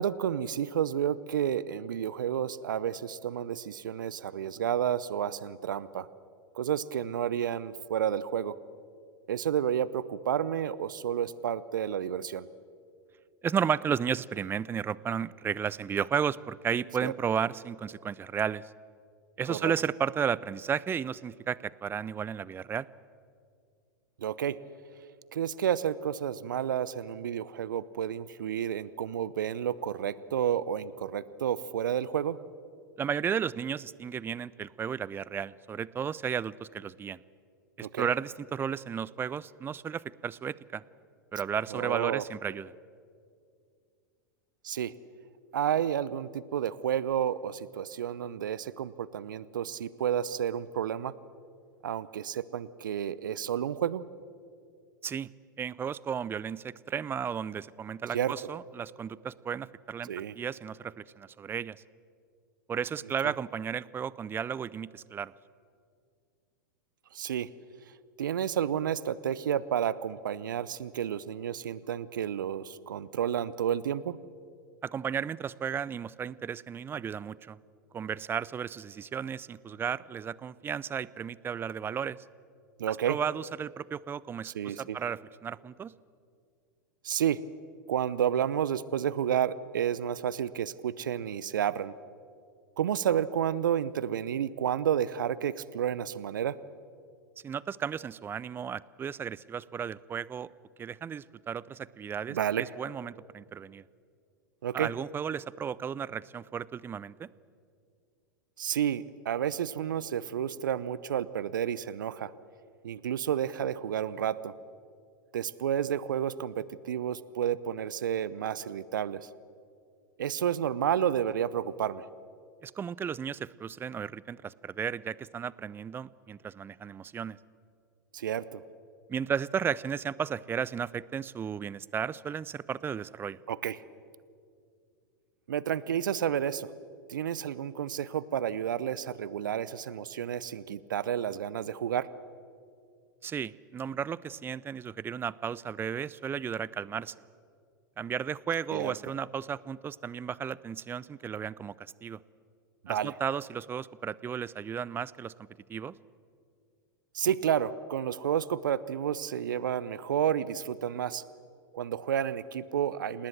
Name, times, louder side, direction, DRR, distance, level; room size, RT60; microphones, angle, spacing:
voice 1, 0.0-6.1 6.5-8.6 9.3-12.5 17.0-17.1 19.5-19.7 24.2-24.6 25.3-32.4 37.8-38.1 41.7-42.2 44.6-44.9 45.5-51.1 51.8-54.0 58.1-58.3 60.1-60.4 67.1-67.5 68.2-74.2 82.8-83.2 84.4-85.0 87.0-87.4 87.9-91.9 92.8-96.6 102.3-102.6 104.6-104.9 108.6-112.3 112.8-114.5 115.3-119.3 120.2-122.0 128.1-128.6 133.5-133.8 135.5-136.7 137.1-142.1 148.7-148.9 152.8-153.1 157.1-161.2 161.7-163.3, right 9 dB, 70° right, 19 dB, 0.7 m, -30 dB
voice 2, 13.4-18.7 19.4-22.9 33.0-37.2 37.8-40.8 41.3-42.7 55.0-55.3 55.6-60.1 60.4-61.8 62.7-65.3 74.8-77.6 77.9-82.2 82.9-85.9 97.4-100.5 100.8-103.8 104.7-107.3 122.6-127.4 129.1-133.4 143.2-147.1 148.0-152.2 152.9-155.3 155.7-156.0, right 7 dB, 20° right, 21 dB, 0.6 m, -34 dB
27.5 x 19.5 x 7.5 m, 2.3 s
figure-of-eight pair, 90°, 11 cm